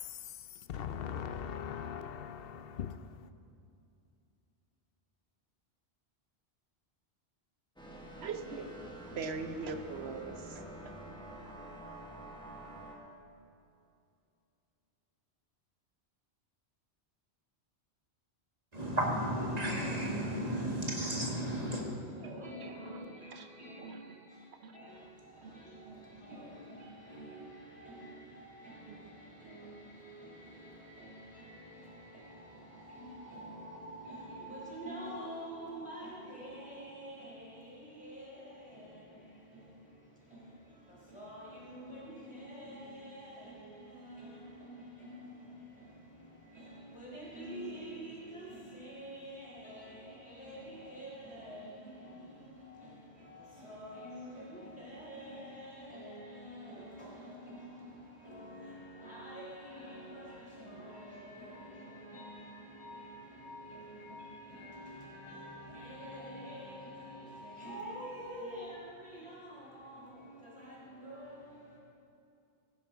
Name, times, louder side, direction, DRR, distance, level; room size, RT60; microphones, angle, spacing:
voice 1, 0.7-3.0, left 8 dB, 65° left, 12 dB, 0.8 m, -40 dB
sound 1, 7.8-13.0, right 1 dB, 5° left, 1.6 m, -47 dB
voice 2, 8.2-8.7 9.2-10.6 22.8-22.9 23.3-23.4 23.8-23.9 24.6-24.7 25.4-25.5 25.9-26.0 27.2-27.3, right 4 dB, 75° right, 8 dB, 1.1 m, -40 dB
voice 3, 18.7-21.8, equal, 35° right, -1 dB, 1.8 m, -33 dB
voice 4, 22.1-71.8, equal, 25° left, -5 dB, 3.8 m, -47 dB
17.0 x 10.0 x 5.2 m, 2.6 s
omnidirectional pair, 1.1 m